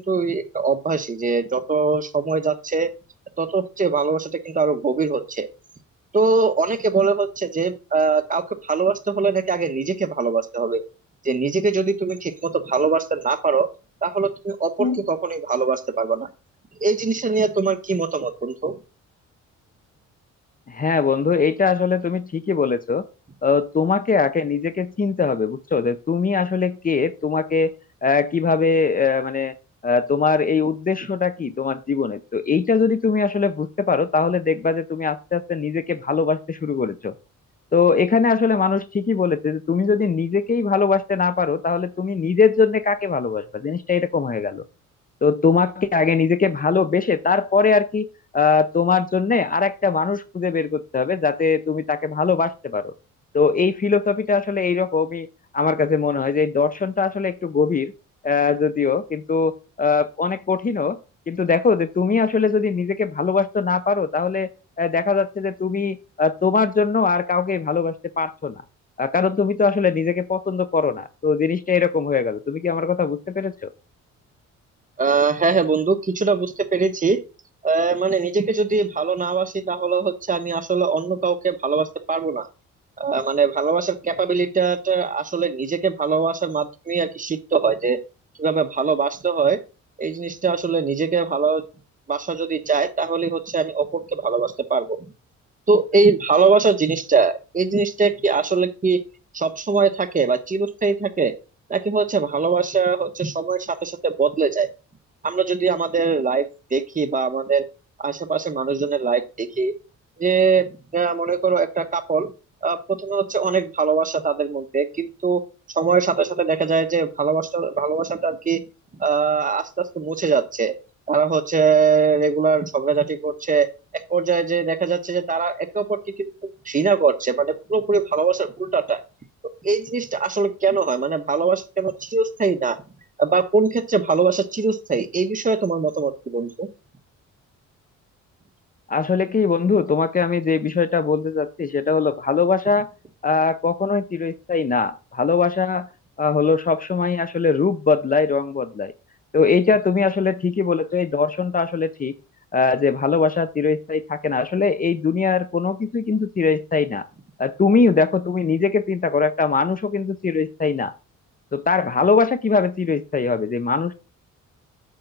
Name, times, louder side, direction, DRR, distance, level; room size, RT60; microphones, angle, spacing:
voice 1, 0.0-2.9 3.4-5.5 6.1-10.8 11.2-13.7 14.0-16.3 16.8-18.7 75.0-77.2 77.6-82.5 83.0-88.0 88.4-89.6 90.0-91.6 92.1-95.0 95.7-99.0 99.3-101.3 101.7-104.7 105.2-106.4 106.7-107.6 108.0-109.7 110.2-112.3 112.6-115.4 115.7-118.6 119.0-120.7 121.1-123.7 124.1-126.3 126.6-129.0 129.6-132.8 133.2-136.7, right 5 dB, 25° right, 9 dB, 1.1 m, -21 dB
voice 2, 20.7-23.0 23.4-27.7 28.0-29.6 29.8-37.1 37.7-44.6 45.2-48.1 48.3-52.9 53.3-55.3 55.5-57.9 58.2-59.5 59.8-61.0 61.3-64.5 64.8-68.6 69.0-73.7 138.9-142.9 143.2-145.9 146.2-148.9 149.3-152.1 152.5-157.1 157.4-160.9 161.5-163.9, left 5 dB, 30° left, 15 dB, 0.6 m, -21 dB
8.7 x 6.9 x 3.9 m, 0.32 s
cardioid pair, 90°, 30 cm